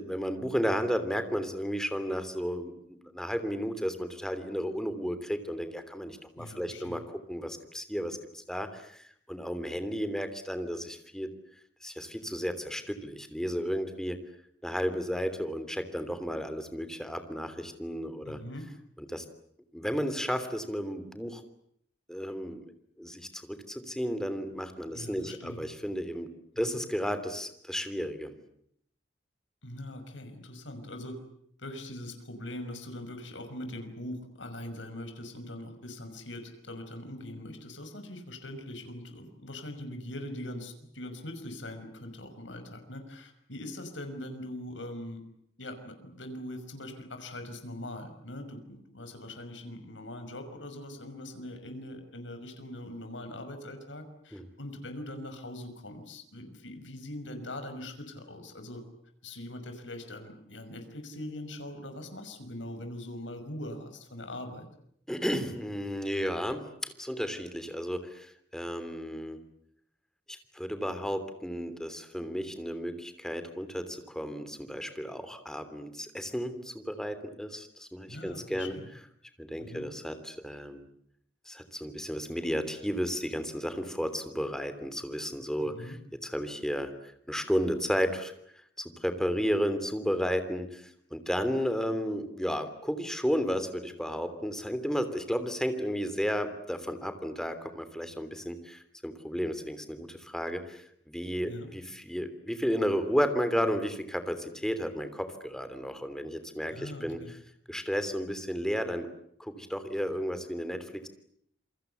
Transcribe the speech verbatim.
Wenn man 'n Buch in der Hand hat, merkt man das irgendwie schon nach so 'ner halben Minute, dass man total die innere Unruhe kriegt und denkt: „Ja, kann man nicht doch mal Ja, vielleicht noch mal verstehe. gucken, was gibt's hier, was gibt's da?“ Und aufm Handy merke ich dann, dass ich viel dass ich das viel zu sehr zerstückele. Ich lese irgendwie 'ne halbe Seite und checke dann doch mal alles Mögliche ab, Nachrichten oder Mhm. und das wenn man es schafft, es mit'm Buch, ähm, sich zurückzuziehen, dann macht man das Ja, nicht. Aber ich verstehe. finde eben, das ist grad das das Schwierige. Na, okay, interessant. Also, wirklich dieses Problem, dass du dann wirklich auch mit dem Buch allein sein möchtest und dann auch distanziert damit dann umgehen möchtest. Das ist natürlich verständlich und, äh, wahrscheinlich 'ne Begierde, die ganz die ganz nützlich sein könnte auch im Alltag, ne? Wie ist das denn, wenn du, ähm ja, w wenn du jetzt zum Beispiel abschaltest normal, ne? Du du hast ja wahrscheinlich 'n normalen Job oder so was, irgendwas in der in der in der Richtung, ne, 'n normalen Arbeitsalltag. Mhm. Und wenn du dann nach Hause kommst, w wie wie sehen denn da deine Schritte aus? Also, bist du jemand, der vielleicht dann, ja, Netflix-Serien schaut oder was machst du genau, wenn du so mal Ruhe hast von der Arbeit? Hm, ja, ist unterschiedlich. Also, ähm, ich würde behaupten, dass für mich 'ne Möglichkeit runterzukommen zum Beispiel auch abends Essen zubereiten ist. Das mache ich Ja, ganz okay, gerne. schön. Ich mir denke, Mhm. das hat, ähm das hat so 'n bisschen was Mediatives, die ganzen Sachen vorzubereiten, zu wissen, so: Mhm. „Jetzt habe ich hier 'ne Stunde Zeit zu präparieren, zubereiten.“ Und dann, ähm, ja, gucke ich schon was, würde ich behaupten. Es hängt immer ich glaube, das hängt irgendwie sehr davon ab und da kommt man vielleicht auch 'n bisschen zum Problem, deswegen ist 'ne gute Frage, wie Ja. wie viel wie viel innere Ruhe hat man grade und wie viel Kapazität hat mein Kopf gerade noch? Und wenn ich jetzt merke, ich Ah, bin okay. gestresst und 'n bisschen leer, dann gucke ich doch eher irgendwas wie 'ne Netflix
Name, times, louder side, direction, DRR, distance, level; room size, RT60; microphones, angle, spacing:
voice 1, 0.0-7.0 7.3-11.3 11.8-14.2 14.6-18.4 19.1-19.2 19.7-21.4 22.1-22.7 23.0-28.3 54.3-54.5 65.1-69.4 70.3-78.8 79.4-80.8 81.5-86.0 86.2-88.3 88.8-107.2 107.7-109.1 109.4-111.1, equal, 5° left, 10 dB, 3.1 m, -33 dB
voice 2, 6.4-7.0 18.3-18.6 24.9-25.6 26.6-26.8 29.6-31.2 31.6-45.2 45.6-58.8 59.2-64.7 78.1-78.9 79.6-79.9 85.6-86.0 101.5-101.7 106.7-107.3, left 1 dB, 85° left, 6 dB, 5.9 m, -42 dB
28.0 x 24.0 x 8.1 m, 0.69 s
head